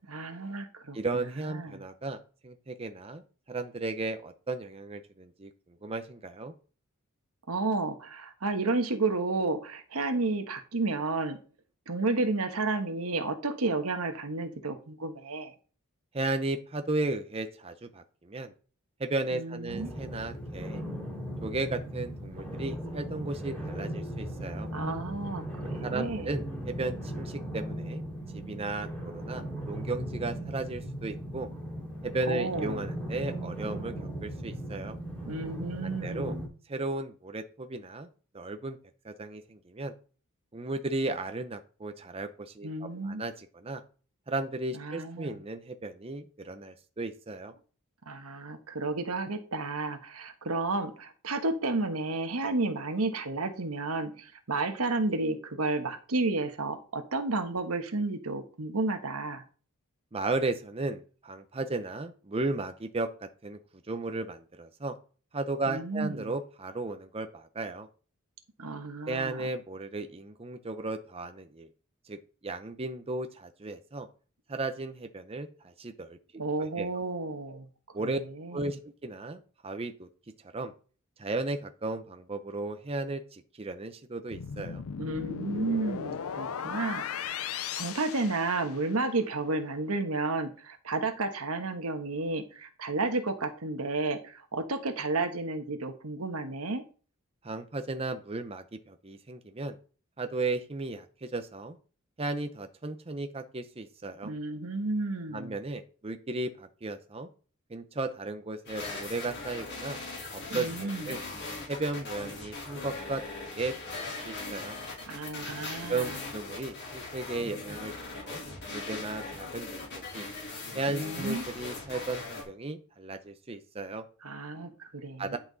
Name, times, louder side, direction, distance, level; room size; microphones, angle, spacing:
voice 1, 0.1-1.8 7.5-11.4 11.9-15.5 19.3-19.9 24.7-26.3 32.3-32.9 35.2-36.4 42.6-43.2 44.7-45.4 48.1-59.4 65.7-66.2 68.6-69.5 76.4-78.7 85.0-87.5 87.8-96.8 104.2-105.6 110.5-111.2 115.1-116.2 120.9-121.5 124.2-125.4, right 3 dB, 80° right, 1.4 m, -32 dB
voice 2, 0.9-3.2 3.5-6.5 16.1-18.5 19.0-20.8 21.4-24.7 25.8-28.0 28.3-31.5 32.0-35.0 35.8-36.4 36.7-38.1 38.3-38.8 39.0-39.9 40.5-43.8 44.3-47.5 60.1-63.6 63.9-64.9 65.3-67.9 69.1-71.7 72.1-72.2 72.4-74.1 74.5-76.2 76.8-76.9 77.9-78.2 78.5-78.8 79.0-80.1 80.5-80.7 81.2-84.8 97.4-99.8 100.2-101.8 102.2-104.3 105.3-107.3 107.7-110.0 110.3-111.2 111.7-114.8 115.9-118.4 118.7-120.3 120.7-124.0 125.2-125.4, right 2 dB, 25° right, 0.7 m, -35 dB
sound 1, 19.7-36.5, right 1 dB, 5° left, 2.8 m, -38 dB
sound 2, 84.3-89.1, left 7 dB, 70° left, 0.5 m, -37 dB
sound 3, 108.7-122.4, left 3 dB, 55° left, 3.9 m, -40 dB
10.5 x 5.8 x 4.1 m
head